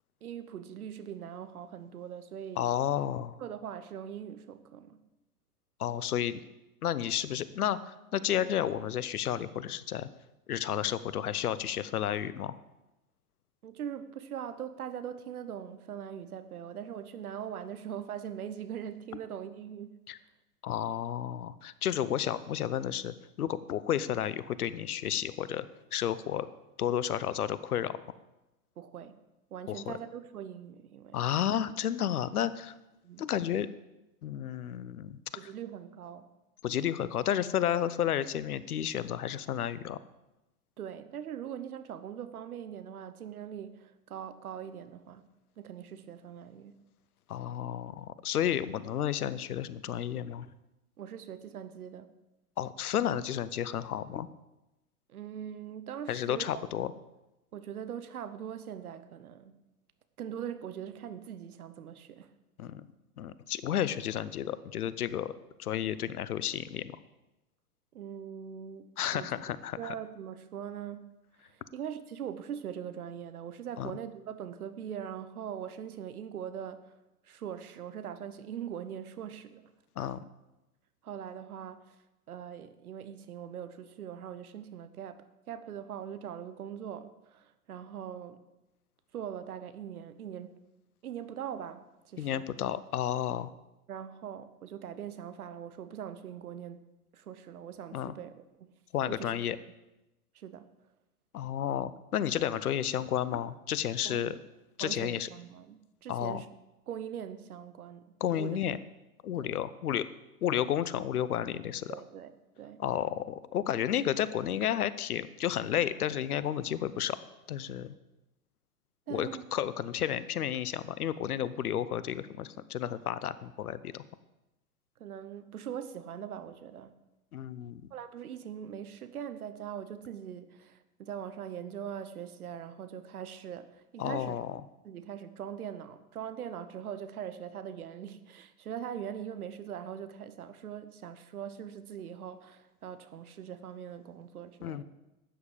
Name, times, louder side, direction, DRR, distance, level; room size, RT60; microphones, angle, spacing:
voice 1, 0.2-2.7 3.4-5.0 13.6-20.0 28.8-29.1 29.5-31.2 33.0-33.2 35.3-36.3 40.8-45.3 45.6-46.8 51.0-52.1 55.1-56.6 57.5-59.6 60.2-62.3 67.9-71.1 71.4-76.9 77.2-79.7 80.0-80.1 81.0-82.0 82.3-88.4 89.1-90.6 91.0-92.5 93.9-96.8 97.1-98.7 99.1-99.3 100.3-100.7 104.0-104.2 104.8-106.5 106.9-108.6 109.4-109.6 111.9-112.3 112.6-112.8 119.1-119.5 125.0-127.0 127.9-134.4 134.8-144.8, right 9 dB, 65° right, 12 dB, 1.1 m, -41 dB
voice 2, 2.6-3.4 5.8-6.4 6.8-10.1 10.5-12.6 20.1-20.2 20.6-25.7 25.9-26.5 26.8-28.0 29.7-30.0 31.1-32.7 33.2-33.7 34.2-35.5 36.6-40.0 47.3-50.5 52.6-54.3 56.1-56.9 62.6-62.8 63.2-65.3 65.6-67.0 69.0-69.9 73.8-73.9 80.0-80.2 92.2-93.5 97.9-98.1 98.9-99.6 101.3-104.4 104.8-105.3 106.1-106.4 108.2-108.8 109.2-110.1 110.4-111.9 112.8-117.2 117.5-117.9 119.1-124.0 127.3-127.8 134.0-134.6 144.6-144.8, left 10 dB, 70° left, 16 dB, 0.8 m, -32 dB
12.5 x 8.8 x 5.1 m, 0.99 s
figure-of-eight pair, 110°, 47 cm